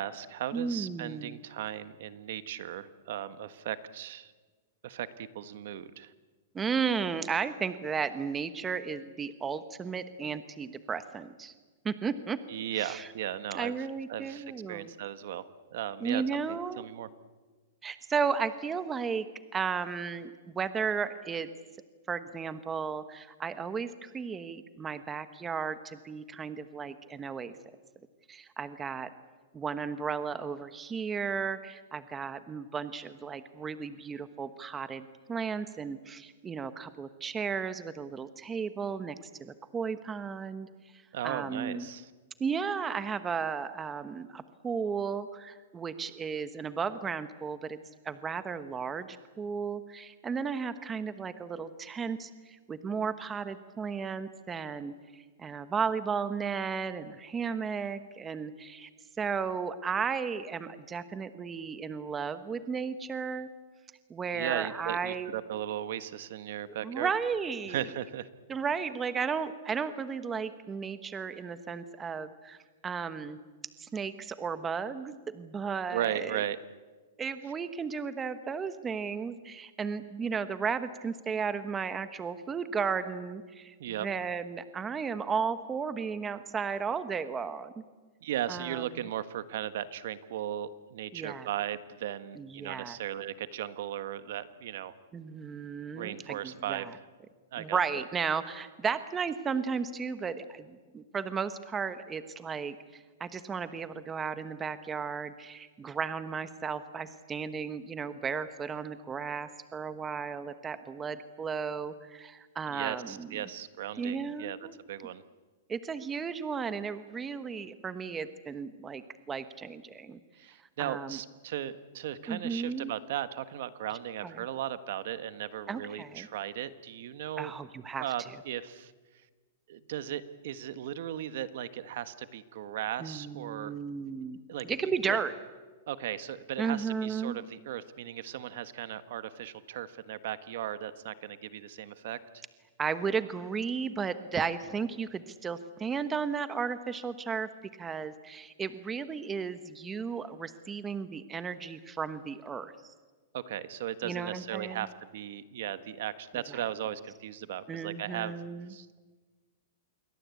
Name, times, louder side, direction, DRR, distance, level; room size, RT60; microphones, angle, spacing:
voice 1, 0.0-4.3 4.8-6.1 12.5-13.7 14.1-16.2 16.5-17.1 41.1-42.1 64.3-67.1 67.7-68.3 75.9-76.6 83.8-84.1 88.2-94.9 95.9-97.0 97.5-98.0 112.7-114.6 114.9-115.2 120.3-127.5 128.0-128.9 129.7-133.7 134.5-134.6 135.1-135.2 135.9-142.2 153.3-158.3 158.7-159.0, right 11 dB, 60° right, 13 dB, 1.4 m, -37 dB
voice 2, 0.5-1.4 6.5-11.5 11.8-12.4 12.7-13.1 13.5-14.9 16.0-16.9 17.8-19.3 19.5-21.5 22.1-27.6 28.3-29.1 29.5-40.7 41.2-41.9 42.4-47.8 48.0-58.9 59.2-63.5 64.1-65.3 66.8-67.8 68.5-72.6 72.8-73.4 73.8-76.4 77.2-87.8 88.5-88.9 91.1-91.5 92.4-93.0 95.1-97.0 97.6-113.4 114.0-114.7 115.7-120.2 120.8-121.2 122.3-122.9 124.2-124.4 125.7-126.3 127.4-128.1 133.0-135.3 136.6-137.4 142.8-147.5 147.8-152.9 154.0-154.8 157.7-158.7, right 6 dB, 15° right, 12 dB, 1.1 m, -34 dB
27.5 x 23.0 x 8.4 m, 1.4 s
hypercardioid pair, 160°, 0 cm